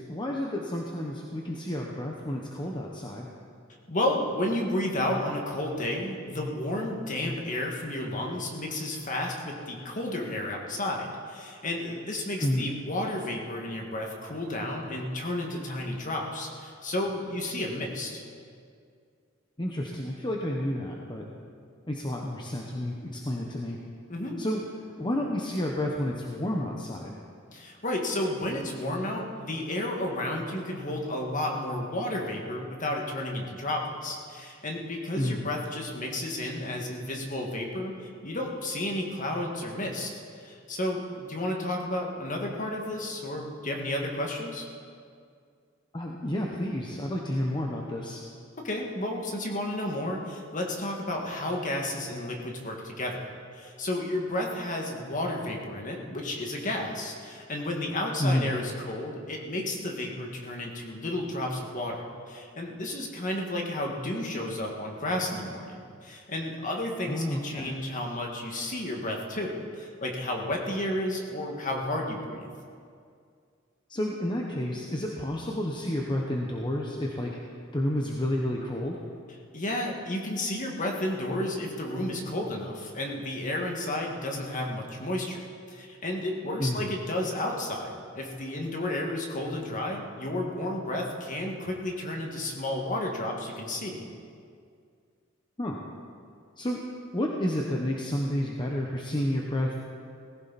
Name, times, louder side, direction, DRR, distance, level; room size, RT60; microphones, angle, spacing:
voice 1, 0.0-3.3 12.4-12.7 19.6-21.2 21.9-23.8 24.4-24.6 25.0-27.1 35.1-35.4 45.9-48.2 58.2-58.5 67.1-67.8 73.9-77.4 77.7-79.0 86.6-86.9 95.6-95.8 96.6-96.8 97.1-99.8, left 1 dB, 25° left, -1 dB, 1.1 m, -30 dB
voice 2, 3.9-18.2 24.1-24.4 27.5-40.1 40.4-44.7 48.6-53.3 53.5-72.5 79.5-94.1, left 1 dB, 40° left, 0 dB, 1.9 m, -32 dB
18.0 x 15.5 x 4.2 m, 2.3 s
head